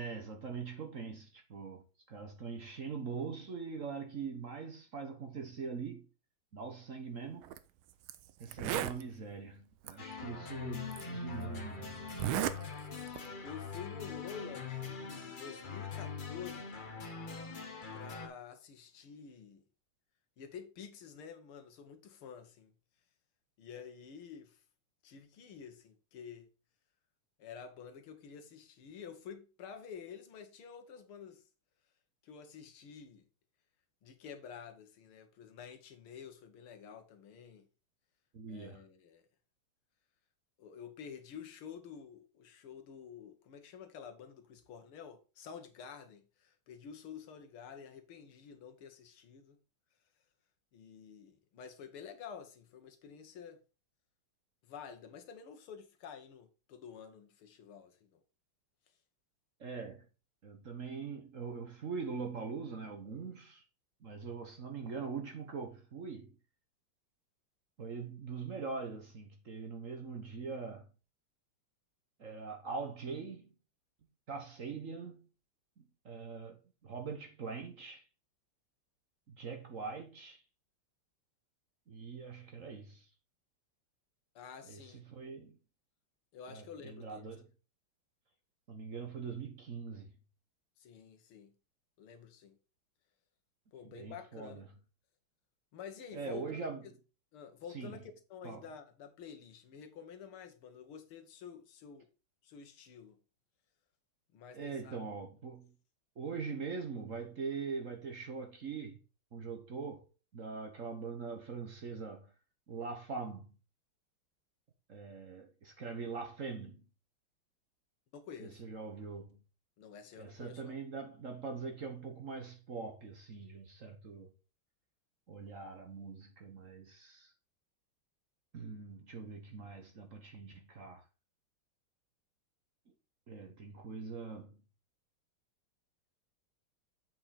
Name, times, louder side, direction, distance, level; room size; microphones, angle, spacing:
voice 1, 0.0-6.1 6.5-7.5 8.4-12.1 38.3-38.9 59.6-60.1 60.4-63.6 64.0-66.4 67.8-70.9 72.2-73.5 74.3-75.3 75.8-78.1 79.3-80.4 81.9-83.1 84.6-85.6 86.5-87.5 88.7-90.2 93.8-94.7 96.1-96.8 97.7-98.0 98.4-98.7 104.5-105.8 106.2-109.0 109.3-110.1 110.3-112.3 112.7-113.6 114.9-116.9 118.4-119.4 120.2-124.3 125.3-127.3 128.5-131.0 133.3-134.6, right 5 dB, 45° right, 1.3 m, -42 dB
Zipper (clothing), 7.4-7.6 8.1-8.2 8.4-9.0 9.9-10.0 10.9-11.0 12.1-12.6 12.9-13.3, right 12 dB, 80° right, 1.5 m, -34 dB
sound 1, 10.0-18.3, left 5 dB, 35° left, 0.8 m, -43 dB
voice 2, 13.4-16.9 17.9-19.6 20.4-22.7 23.6-24.6 25.0-26.5 27.4-31.4 32.2-33.3 34.0-37.7 38.5-39.2 40.6-49.6 50.7-53.6 54.6-58.2 84.4-85.0 86.3-87.2 90.8-91.5 92.0-92.6 93.7-94.6 95.7-96.7 97.3-102.1 102.4-103.2 104.3-105.0 118.1-118.6 119.8-120.8, left 7 dB, 85° left, 2.1 m, -49 dB
7.8 x 5.3 x 4.2 m
omnidirectional pair, 2.3 m